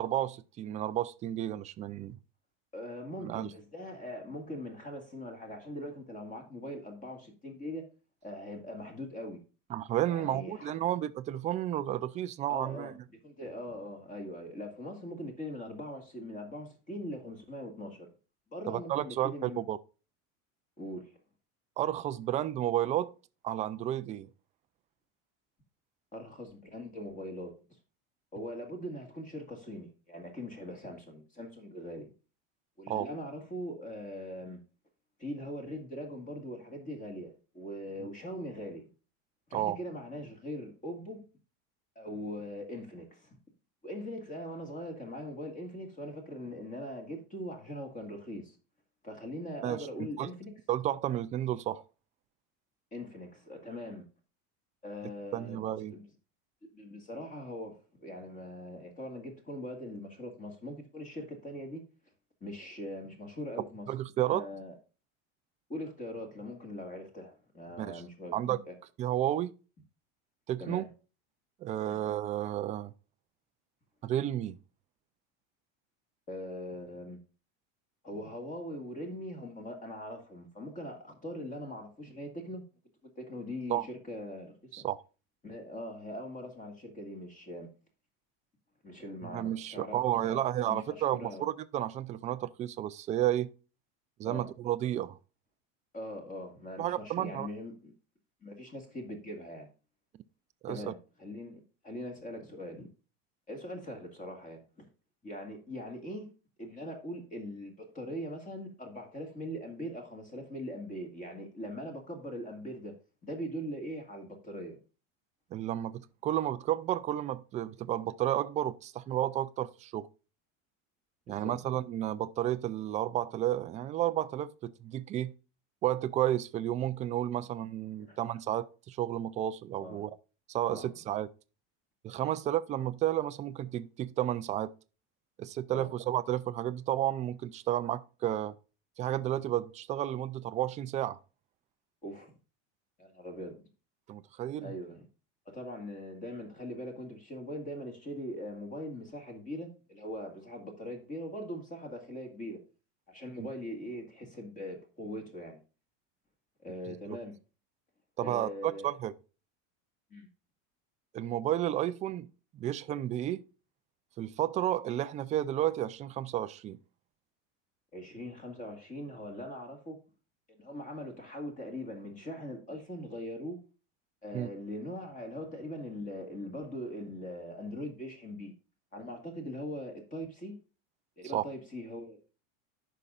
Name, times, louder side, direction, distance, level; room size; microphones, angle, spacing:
voice 1, 0.0-2.2 3.2-3.5 9.7-12.9 18.7-19.8 21.8-23.1 23.4-24.3 32.9-33.1 39.5-39.8 49.6-49.9 50.2-50.3 50.7-51.8 55.3-55.9 63.9-64.4 67.8-67.9 68.3-68.6 69.0-69.5 70.5-70.8 71.6-72.9 74.0-74.6 83.7-83.8 84.7-85.0 89.2-93.5 94.2-95.2 96.8-97.5 100.6-100.9 115.5-120.1 121.3-125.3 125.8-130.1 130.5-131.3 132.0-134.7 135.4-138.5 139.0-141.2 144.1-144.7 156.9-157.2 158.2-159.1 161.1-162.3 162.5-163.4 164.2-166.8 174.3-174.5 181.3-181.4, right 12 dB, 20° right, 0.3 m, -32 dB
voice 2, 2.7-7.9 8.2-9.4 10.0-10.9 12.5-12.9 13.2-18.1 18.5-19.6 20.8-21.2 26.1-27.5 28.3-32.1 32.8-34.6 35.2-38.9 39.5-41.2 42.0-43.4 43.8-48.6 49.0-50.5 52.9-54.1 54.8-56.0 56.7-61.8 62.4-63.9 64.3-64.8 65.7-68.7 70.6-70.9 71.9-72.0 76.3-77.2 78.0-82.6 83.0-84.8 85.4-87.7 88.8-91.5 94.3-94.5 95.9-97.9 98.4-99.7 100.7-102.9 103.5-104.9 105.2-106.3 106.6-113.0 113.2-114.8 121.3-121.6 128.0-128.2 129.8-130.1 130.7-130.9 132.2-132.3 135.7-135.9 142.0-142.3 143.0-143.6 144.6-145.1 145.5-152.6 153.1-155.6 156.6-157.4 158.2-159.0 160.1-160.3 167.9-170.0 170.5-173.6 174.2-178.5 178.9-180.6 181.2-182.3, equal, 20° left, 1.9 m, -41 dB
14.0 x 5.5 x 2.4 m
supercardioid pair, 140°, 37 cm